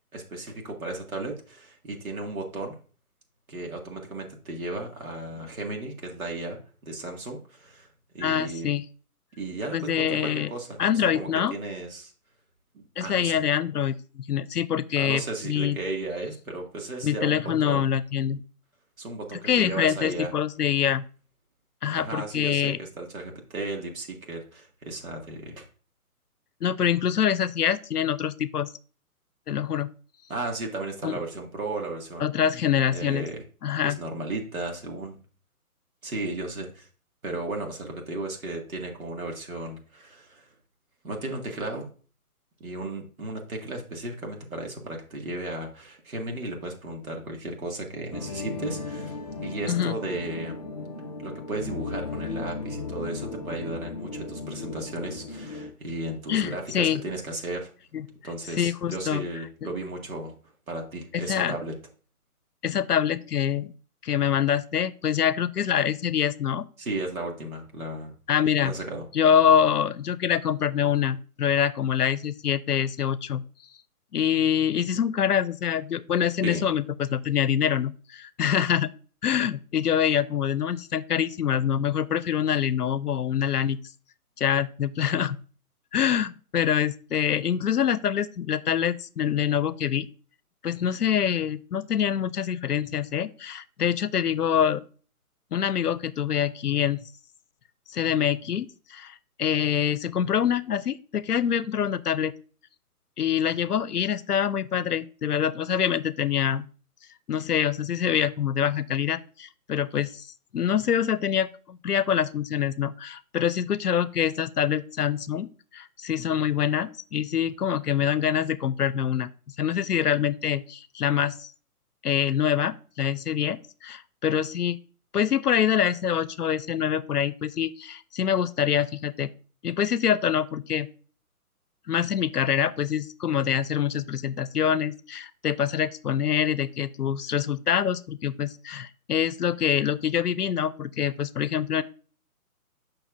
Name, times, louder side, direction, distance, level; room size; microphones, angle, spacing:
voice 1, 0.1-2.8 3.5-6.6 6.9-7.9 8.1-8.7 9.4-12.1 12.7-13.3 15.0-17.9 19.0-20.3 22.0-25.7 30.3-32.3 32.9-33.4 33.8-35.2 36.0-36.9 37.2-40.5 41.0-41.9 42.6-50.6 51.2-57.7 58.2-60.4 60.7-61.7 66.8-68.1 68.6-69.1 76.4-76.7, right 2 dB, 65° right, 2.2 m, -35 dB
voice 2, 8.2-8.8 9.7-10.5 10.8-11.5 13.0-15.8 17.0-18.4 19.4-21.0 21.8-22.8 26.6-28.7 29.5-29.9 31.0-31.2 32.2-33.3 33.6-34.0 49.7-49.9 56.3-57.0 57.9-58.0 58.6-59.2 61.1-61.6 62.6-63.7 64.0-66.7 68.3-68.7 69.1-73.4 74.1-78.9 79.2-83.8 84.4-85.4 85.9-90.1 90.6-94.8 95.5-97.0 97.9-102.3 103.2-106.7 107.3-110.3 110.5-119.3 119.6-121.5 122.0-124.8 125.1-129.3 129.6-130.9 131.9-141.8, left 9 dB, 85° left, 0.6 m, -25 dB
sound 1, 48.1-55.7, left 4 dB, 25° left, 0.5 m, -36 dB
6.8 x 5.9 x 2.6 m
figure-of-eight pair, 145°, 45 cm